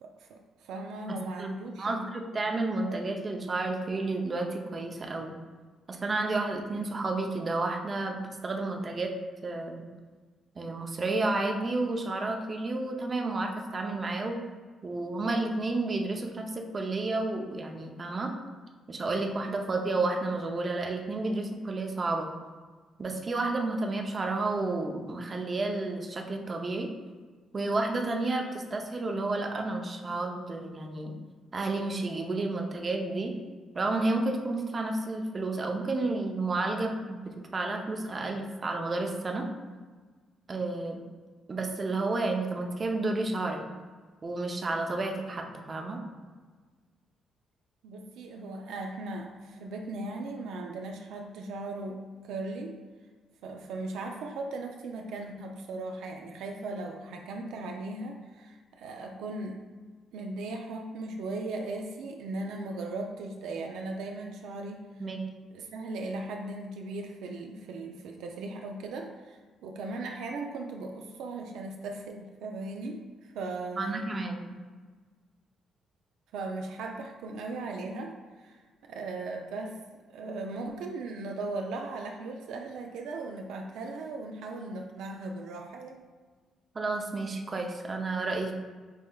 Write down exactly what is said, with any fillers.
ف فاهمة؟ أصل وما عندوش. مصر بتعمل منتجات للشايلد كير دلوقتي كويسة قوي. أصل أنا عندي واحدة اتنين صحابي كده، واحدة بتستخدم منتجات آه، آه، مصرية عادي وشعرها كيرلي وتمام وعارفة تتعامل معاه، وهما الاتنين بيدرسوا في نفس الكلية، ويعني فاهمة، مش هقولك واحدة فاضية وواحدة مشغولة، لا الاتنين بيدرسوا في كلية صعبة. بس في واحدة مهتمية بشعرها ومخلياه الشكل الطبيعي، وواحدة تانية بتستسهل واللي هو لأ أنا مش هقعد، يعني أهلي مش هيجيبولي المنتجات دي، رغم إن هي ممكن تكون بتدفع نفس الفلوس، أو ممكن المعالجة بتدفع لها فلوس أقل على مدار السنة. أه بس اللي هو يعني طب ما انت كده بتضري شعرك ومش على طبيعتك حتى، فاهمة؟ بصي، هو احنا في بيتنا يعني ما عندناش حد شعره كيرلي. ف... فمش عارفة احط نفسي مكانها بصراحة، يعني خايفة لو حكمت عليها آه، اكون مدية حكم شوية قاسي ان انا مجربتش ده. يعني انا دايما شعري ماكي. سهل الى حد كبير في ال... في ال... في التسريح او كده. وكمان احيانا كنت بقصه علشان استسهل، فاهماني؟ ف أنا كمان. فمش حابة احكم قوي عليها. أه بس أه ممكن ندور لها على حلول سهلة كده ونبعتها لها ونحاول نقنعها بالراحة يعني. خلاص ماشي كويس، أنا رأيي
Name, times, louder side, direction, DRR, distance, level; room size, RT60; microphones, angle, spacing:
voice 1, 0.0-2.1 19.6-19.7 47.8-52.8 53.4-59.6 60.1-64.8 65.5-74.1 76.3-79.8 80.1-86.0, right 2 dB, 85° right, 2 dB, 0.4 m, -38 dB
voice 2, 1.8-5.3 5.9-9.1 9.4-9.8 10.6-14.4 14.8-18.3 18.9-22.3 23.0-26.9 27.5-31.2 31.5-33.4 33.7-39.4 40.5-41.0 41.5-43.6 44.2-46.0 65.0-65.2 73.8-74.4 86.7-88.5, right 2 dB, 35° right, 3 dB, 0.6 m, -31 dB
5.4 x 3.2 x 2.3 m, 1.4 s
cardioid pair, 90°, 0 cm